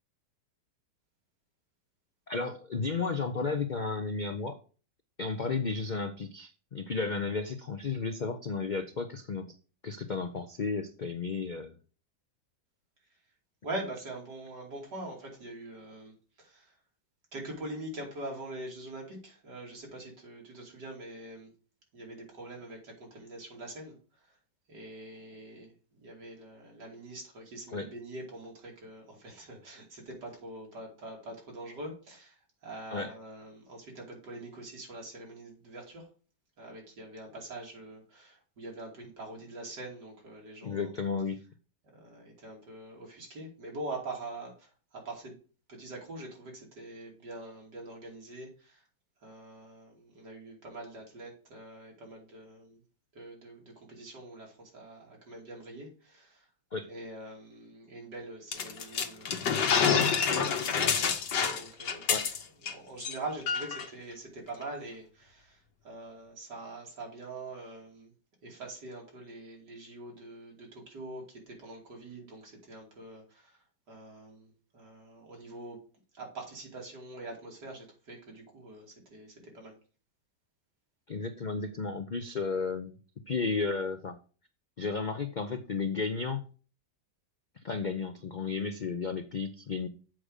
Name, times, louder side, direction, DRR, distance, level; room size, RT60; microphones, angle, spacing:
voice 1, 2.3-4.6 5.2-9.6 9.8-11.8 27.7-27.9 32.9-33.1 40.6-41.4 56.7-56.9 62.1-62.3 81.1-83.0 83.3-84.2 84.8-86.4 87.6-89.9, left 4 dB, 70° left, 8 dB, 0.4 m, -33 dB
voice 2, 13.6-16.7 17.3-21.5 21.9-24.0 24.3-24.4 24.7-25.7 26.0-36.1 36.6-40.9 41.9-45.4 45.7-48.8 49.2-52.8 53.1-56.5 56.9-61.1 61.5-62.1 62.7-68.1 68.4-75.8 76.1-79.8, right 2 dB, 80° right, 0 dB, 3.4 m, -44 dB
sound 1, 58.5-62.7 63.0-63.2 63.5-63.9, left 6 dB, 90° left, 1.6 m, -27 dB
7.7 x 4.9 x 6.5 m, 0.37 s
omnidirectional pair, 1.8 m